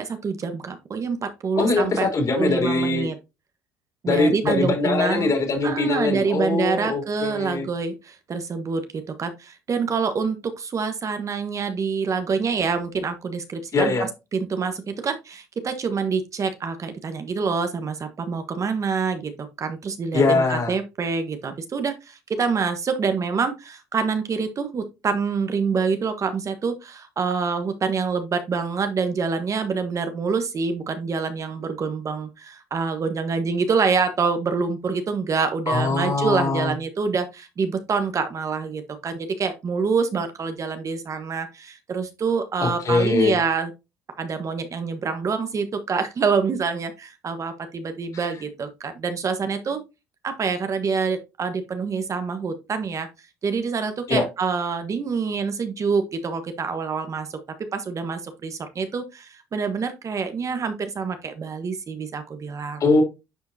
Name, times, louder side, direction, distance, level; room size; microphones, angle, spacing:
voice 1, 0.0-2.1 2.4-3.1 4.0-5.3 5.6-43.7 44.2-49.8 50.2-53.1 53.4-57.4 57.7-62.8, right 5 dB, 45° right, 1.3 m, -26 dB
voice 2, 1.6-3.1 4.0-7.7 13.7-14.1 20.1-20.7 35.7-36.7 42.6-43.4 54.1-54.2 62.8-63.0, left 3 dB, 45° left, 3.4 m, -22 dB
10.0 x 4.8 x 2.8 m
supercardioid pair, 70°, 8 cm